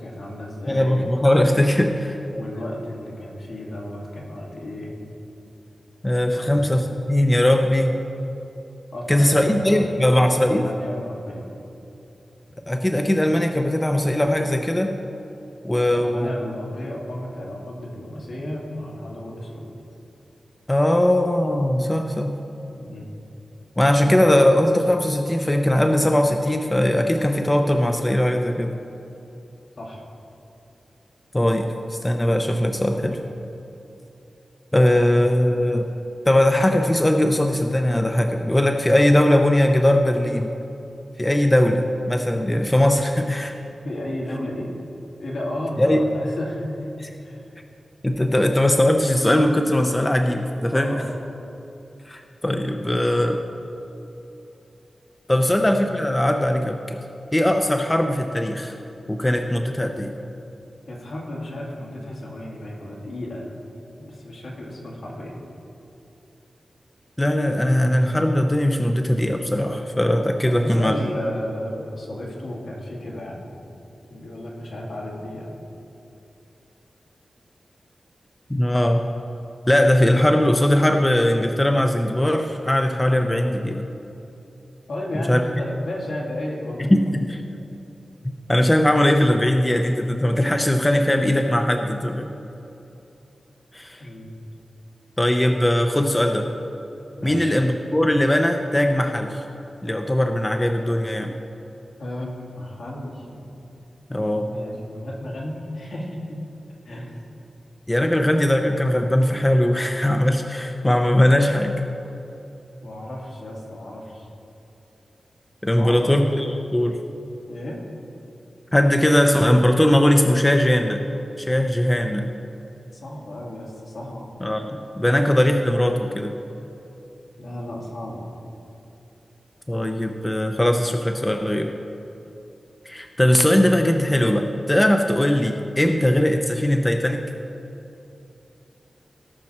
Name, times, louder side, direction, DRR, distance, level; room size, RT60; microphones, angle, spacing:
voice 1, 0.0-1.0 2.3-4.9 6.3-6.7 8.9-9.8 10.2-11.5 15.9-19.7 22.7-23.1 29.8-30.0 43.8-44.7 45.2-46.9 47.2-47.5 50.7-51.1 55.4-55.6 60.9-63.5 64.0-65.4 70.4-73.5 74.1-75.6 84.9-86.8 94.0-94.4 97.2-97.6 102.0-103.4 104.5-106.4 106.8-107.2 112.8-114.3 115.8-116.5 117.5-117.8 122.9-124.3 127.4-128.3, left 1 dB, 70° left, -3 dB, 2.1 m, -33 dB
voice 2, 0.7-2.2 6.0-8.0 9.1-10.7 12.7-14.9 15.6-16.3 20.7-22.4 23.8-28.8 31.3-33.2 34.7-35.9 36.3-40.6 41.2-43.5 45.8-46.0 48.0-51.0 52.1-53.4 55.3-57.0 57.3-58.8 59.1-60.1 67.2-70.9 78.5-79.1 79.7-83.9 85.3-85.4 86.8-87.0 88.5-92.3 93.7-94.0 95.2-96.5 97.2-99.4 99.8-101.3 104.1-104.5 107.9-111.8 115.6-117.0 118.7-121.0 121.4-122.3 124.4-126.4 129.7-131.7 132.9-137.2, left 1 dB, 15° left, 4 dB, 0.5 m, -20 dB
17.5 x 6.2 x 4.2 m, 2.9 s
wide cardioid pair, 140°, 0 cm